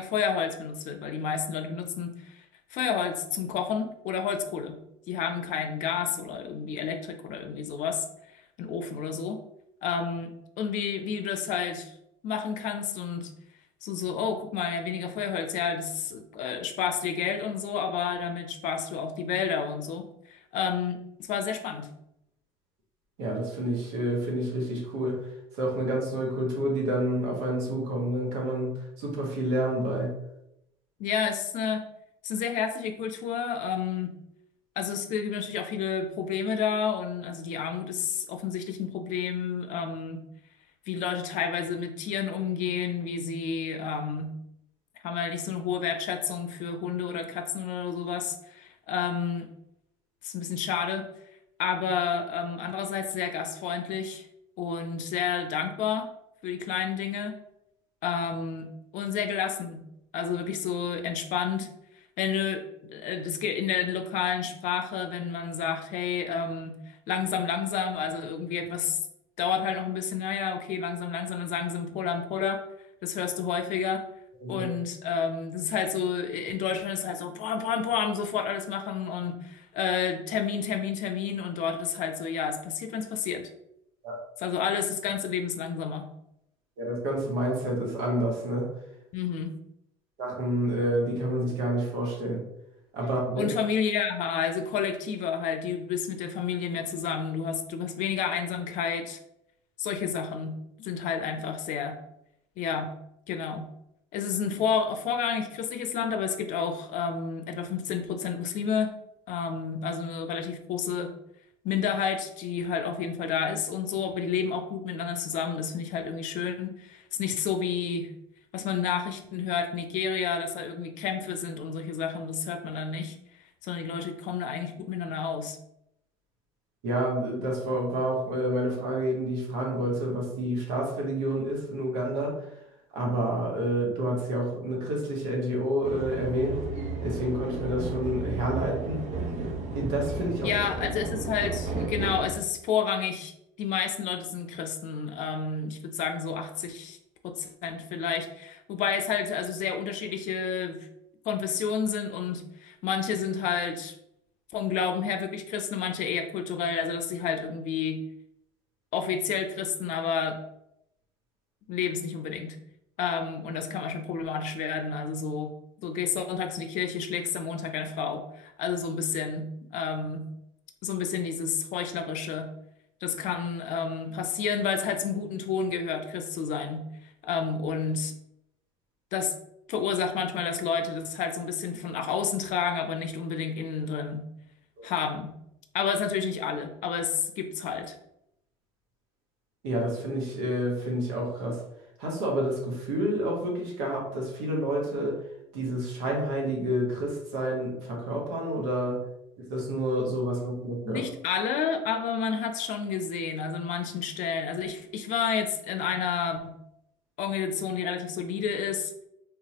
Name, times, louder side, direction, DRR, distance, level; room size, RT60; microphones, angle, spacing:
voice 1, 0.0-2.4 2.7-4.8 5.1-8.0 8.3-9.4 9.8-11.9 12.2-13.3 13.8-21.9 31.0-31.9 32.2-34.2 34.8-40.2 40.9-44.3 45.0-49.5 50.2-51.1 51.6-54.3 54.6-56.1 56.4-57.4 58.0-59.8 60.1-61.7 62.2-66.8 67.1-69.0 69.4-72.6 73.0-74.0 74.5-83.4 84.4-86.1 89.1-89.6 93.4-99.2 99.8-102.0 102.6-102.9 103.3-103.7 104.1-108.9 109.3-111.1 111.6-118.1 118.5-123.2 123.6-125.6 140.4-143.3 143.6-147.0 147.2-150.9 151.3-153.9 154.5-158.0 158.9-160.4 161.7-162.6 163.0-170.3 170.8-172.5 173.0-176.9 177.2-178.1 179.1-179.3 179.7-184.3 184.8-185.3 185.7-188.0 200.8-206.5 207.2-208.9, left 7 dB, 65° left, 7 dB, 0.5 m, -30 dB
voice 2, 23.2-30.1 74.4-74.6 84.0-84.2 86.8-88.7 90.2-92.4 92.9-93.4 126.8-132.5 132.9-136.6 137.0-139.1 139.7-140.5 184.8-184.9 189.6-191.6 192.0-195.2 195.5-199.0 199.4-201.0, right 1 dB, 85° right, -1 dB, 1.1 m, -29 dB
sound 1, 135.8-142.3, right 3 dB, 55° right, 0.8 m, -33 dB
3.5 x 2.8 x 2.9 m, 0.81 s
supercardioid pair, 80°, 14 cm